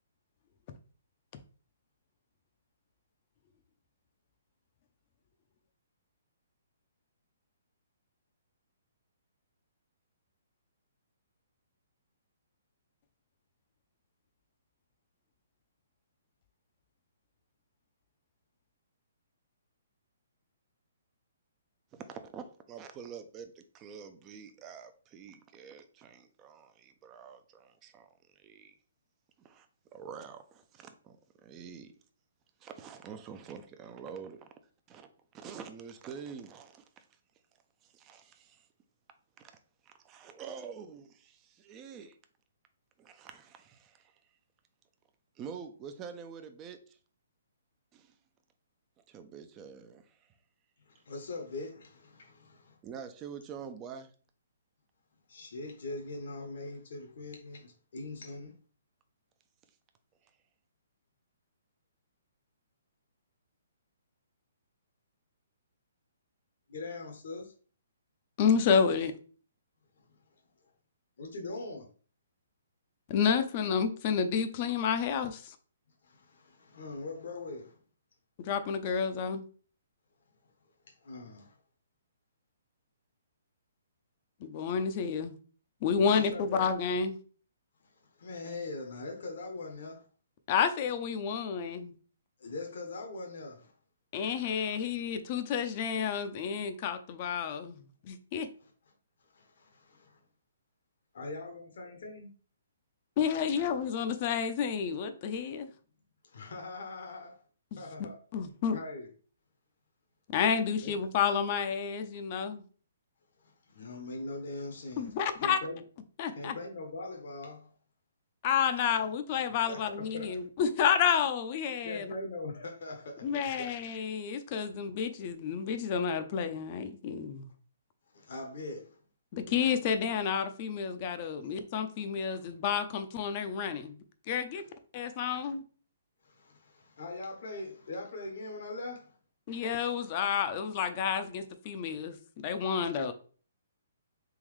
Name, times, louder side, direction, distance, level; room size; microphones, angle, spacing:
voice 1, 21.9-28.1 28.4-28.7 29.4-29.7 29.9-31.2 31.4-31.9 32.6-34.5 34.9-35.1 35.3-37.1 37.8-38.7 39.4-39.5 39.8-42.2 43.0-44.2 45.4-47.0 47.9-48.2 49.1-50.3 52.8-54.1, right 7 dB, 25° right, 0.5 m, -46 dB
voice 2, 50.9-52.8 55.3-58.5 66.7-67.5 70.0-70.1 71.2-71.9 76.0-77.8 80.9-81.6 86.3-86.6 88.0-90.0 92.4-93.7 98.6-98.7 99.3-100.2 101.1-102.3 106.2-107.4 107.8-108.2 108.7-109.1 110.8-110.9 113.4-115.1 115.4-115.8 116.4-117.7 119.7-120.4 121.8-123.7 128.1-129.0 136.2-139.2 143.0-143.1, left 2 dB, 65° left, 0.9 m, -41 dB
voice 3, 68.4-69.1 73.1-75.6 78.4-79.4 84.4-85.3 85.8-87.2 90.5-91.9 94.1-98.5 103.2-105.7 107.7-107.8 108.3-108.8 110.3-112.6 115.0-115.6 116.2-116.6 118.4-122.1 123.2-127.5 129.3-134.0 134.3-134.6 134.9-135.6 139.5-143.1, left 7 dB, 40° left, 0.5 m, -30 dB
3.7 x 3.0 x 3.1 m
hypercardioid pair, 135°, 0 cm